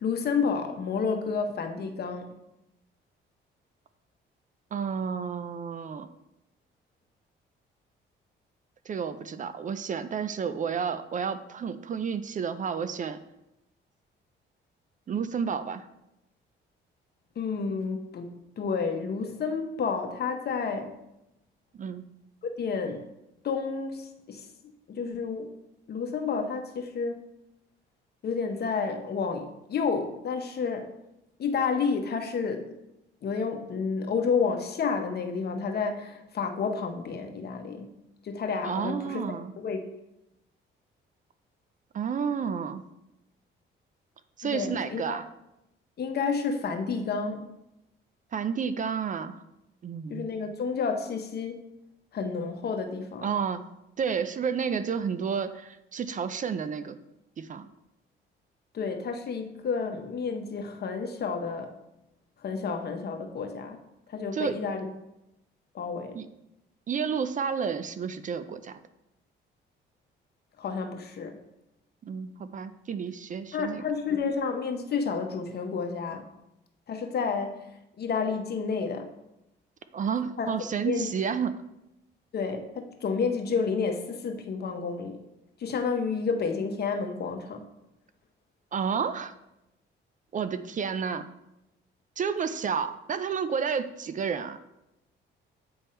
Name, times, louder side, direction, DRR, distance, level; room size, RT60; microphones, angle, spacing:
voice 1, 0.0-2.3 17.4-18.3 18.6-20.9 22.4-23.1 23.4-24.5 24.9-25.5 25.9-27.2 28.2-30.9 31.4-32.7 33.2-37.9 38.2-39.2 39.6-39.8 44.4-45.2 46.0-47.5 50.1-51.7 52.1-53.3 58.7-61.7 62.4-63.8 64.1-64.9 65.7-66.2 70.6-71.4 73.5-76.3 76.9-77.6 78.0-79.1 80.4-80.5 80.8-81.4 82.3-85.2 85.6-87.7, left 5 dB, 55° left, 5 dB, 0.9 m, -30 dB
voice 2, 4.7-6.1 8.9-13.2 15.1-15.9 21.8-22.1 38.6-39.5 41.9-42.9 44.4-45.2 48.3-49.4 49.8-50.3 53.2-53.6 54.0-57.0 57.4-57.7 64.3-64.6 66.1-66.3 66.9-68.8 72.0-73.8 79.9-81.6 88.7-89.4 90.3-91.3 92.2-94.6, right 6 dB, 40° right, 11 dB, 0.4 m, -31 dB
8.6 x 3.5 x 4.3 m, 0.89 s
cardioid pair, 90°, 20 cm